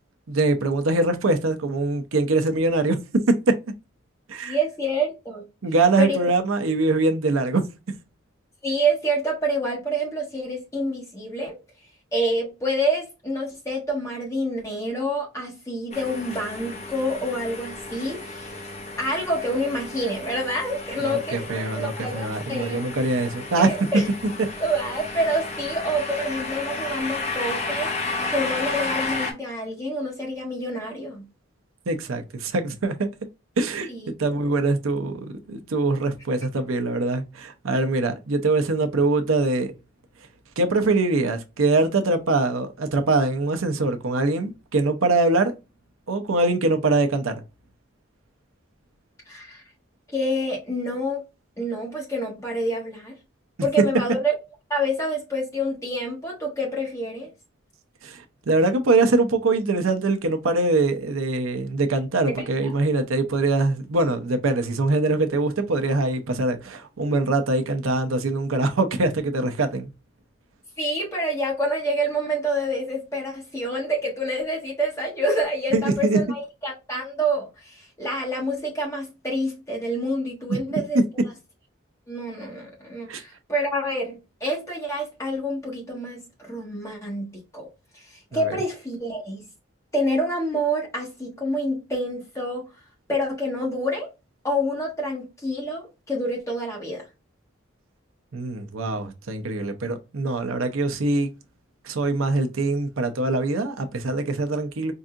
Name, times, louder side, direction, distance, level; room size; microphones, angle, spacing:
voice 1, 0.3-3.0 3.3-3.6 4.3-4.6 5.6-7.6 21.0-23.7 31.9-33.1 33.6-39.7 40.6-45.6 46.1-47.4 58.0-69.9 75.7-76.2 80.5-80.6 80.9-81.0 83.1-83.2 88.3-88.6 98.3-101.3 101.8-104.9, right 2 dB, 90° right, 0.7 m, -23 dB
voice 2, 4.4-5.4 6.0-6.3 8.6-11.5 12.1-18.6 19.0-22.8 23.6-24.1 24.6-27.9 28.3-31.2 33.9-34.1 49.3-49.6 50.1-51.2 51.6-53.2 53.6-54.4 54.7-57.3 62.4-62.7 70.8-81.2 82.1-87.3 87.5-87.7 87.9-89.4 89.9-92.6 93.1-94.1 94.4-97.0, equal, 15° left, 1.4 m, -27 dB
sound 1, 15.9-29.3, left 3 dB, 35° left, 0.9 m, -33 dB
4.7 x 2.7 x 2.4 m
head